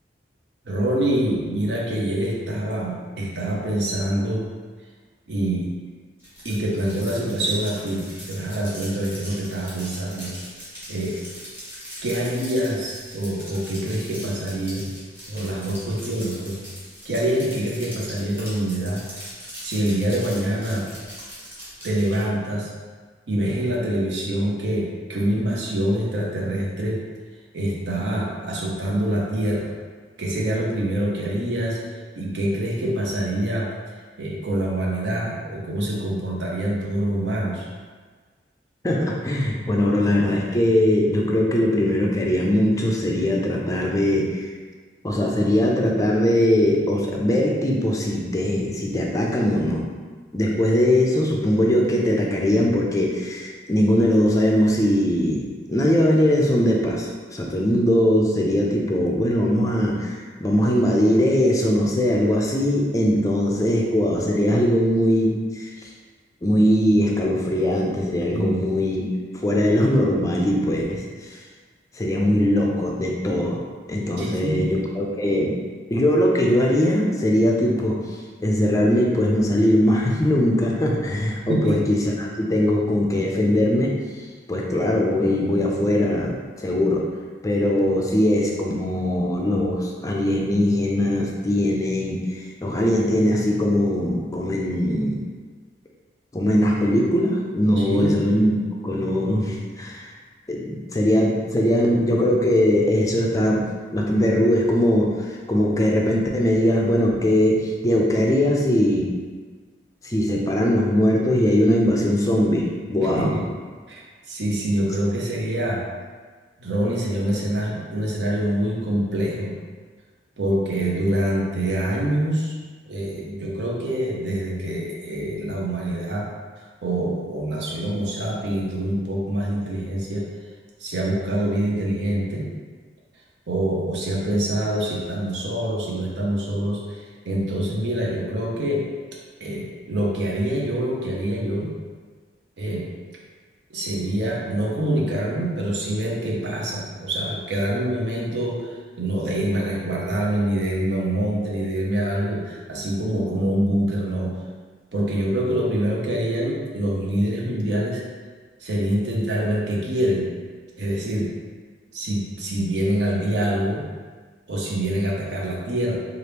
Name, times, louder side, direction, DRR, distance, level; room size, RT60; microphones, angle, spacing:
voice 1, 0.6-4.4 5.3-5.7 6.4-10.3 10.9-11.2 12.0-14.9 15.3-16.6 17.0-19.0 19.6-20.9 21.8-22.7 23.3-27.0 27.5-29.7 30.2-33.7 34.2-37.7 68.3-68.7 74.2-74.7 81.5-81.8 97.8-98.1 113.0-113.4 113.9-115.9 116.6-119.5 120.4-122.5 122.9-126.3 126.6-130.3 130.8-132.5 133.5-138.8 139.4-141.7 142.6-142.9 143.7-148.7 149.0-154.3 154.9-158.0 158.6-160.3 160.8-161.3 161.9-163.9 164.5-166.0, right 1 dB, 70° right, -3 dB, 0.7 m, -25 dB
sound 1, 6.2-22.2, equal, 15° right, 1.1 m, -40 dB
voice 2, 38.8-44.5 45.0-49.8 50.3-65.9 66.4-69.1 69.3-71.4 71.9-73.6 73.9-75.6 75.9-84.0 84.5-87.1 87.4-95.3 96.3-98.6 98.8-100.1 100.5-109.1 110.0-113.4, left 1 dB, 20° left, -2 dB, 0.4 m, -21 dB
3.0 x 2.4 x 3.3 m, 1.5 s
head